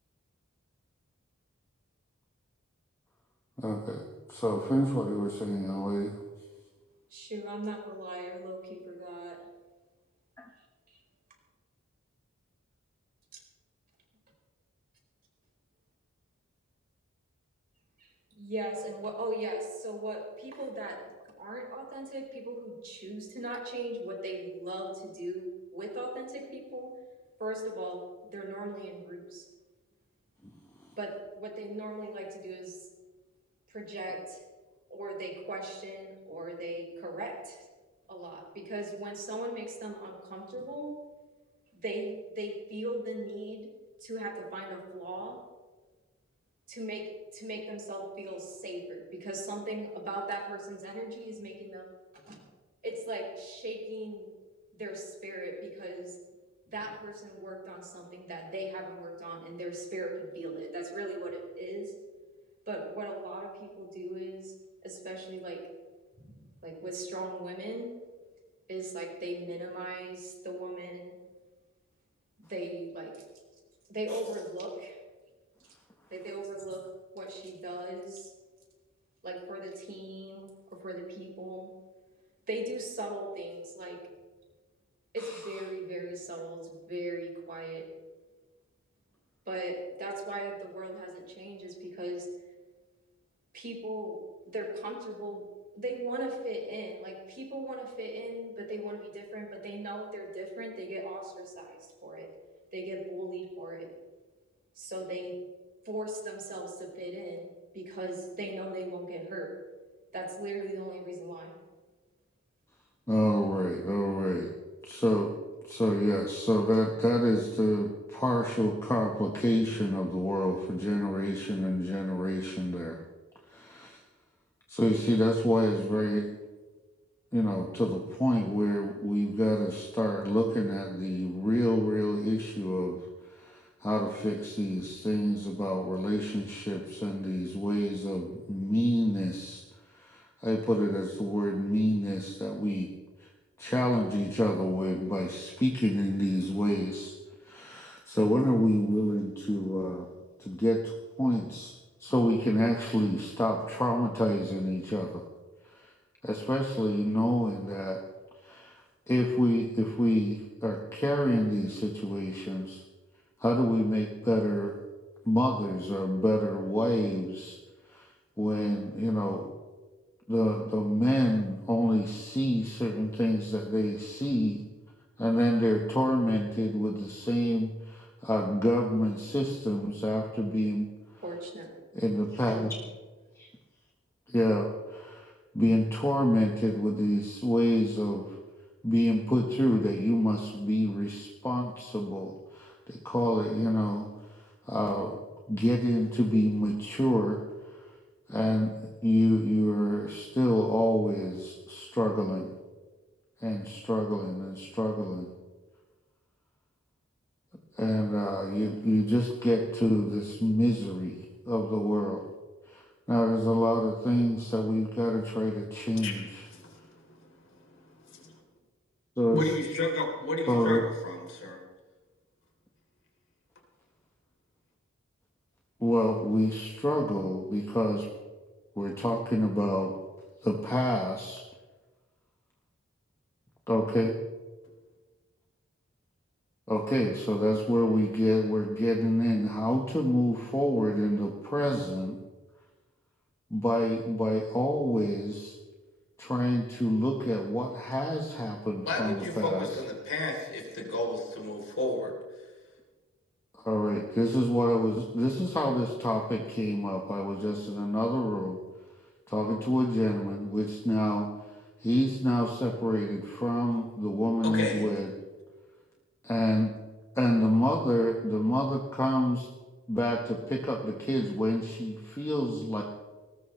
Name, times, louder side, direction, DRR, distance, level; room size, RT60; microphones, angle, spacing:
voice 1, 3.6-4.0 4.3-6.2 10.4-10.5 74.1-74.2 113.1-114.5 114.8-115.3 115.7-123.0 123.5-124.0 124.7-126.3 127.3-139.6 139.9-142.9 143.2-143.3 143.6-147.1 147.4-150.1 150.4-150.9 151.2-151.7 152.0-155.2 155.7-155.9 156.2-158.0 158.4-162.8 163.4-164.7 165.3-167.6 167.9-168.1 168.4-169.5 170.3-174.6 175.2-180.9 181.9-182.8 183.4-183.5 184.3-188.4 188.8-195.2 195.5-197.4 197.7-197.8 198.3-202.5 203.4-205.3 207.7-212.2 212.7-216.4 219.2-219.5 220.5-220.8 225.8-228.1 228.8-229.9 230.4-231.4 233.7-234.2 236.7-242.2 243.5-245.6 246.2-249.8 253.5-258.6 259.3-261.3 261.8-265.1 266.2-266.7 267.1-269.5 269.9-272.8, equal, 15° left, 0 dB, 1.4 m, -28 dB
voice 2, 7.1-9.4 10.9-11.0 13.3-13.4 18.0-26.9 27.4-29.5 31.0-32.8 33.7-34.4 34.9-37.6 38.1-41.0 41.7-43.7 44.0-45.4 46.7-52.4 52.8-54.3 54.7-56.1 56.7-61.9 62.7-64.5 64.8-65.6 66.2-68.0 68.7-71.1 72.4-73.2 73.9-75.0 76.1-76.8 77.1-78.3 79.2-81.7 82.5-84.0 85.1-87.9 89.5-92.3 93.5-95.5 95.7-102.3 102.7-103.9 104.7-105.3 105.8-107.5 107.7-109.5 110.1-111.5 181.2-181.7 182.4-182.8, right 1 dB, 45° right, -1 dB, 5.0 m, -39 dB
voice 3, 215.9-218.4 219.3-221.6 248.9-252.1 264.4-264.9, left 2 dB, 65° left, 1 dB, 3.7 m, -33 dB
20.5 x 19.0 x 3.3 m, 1.3 s
head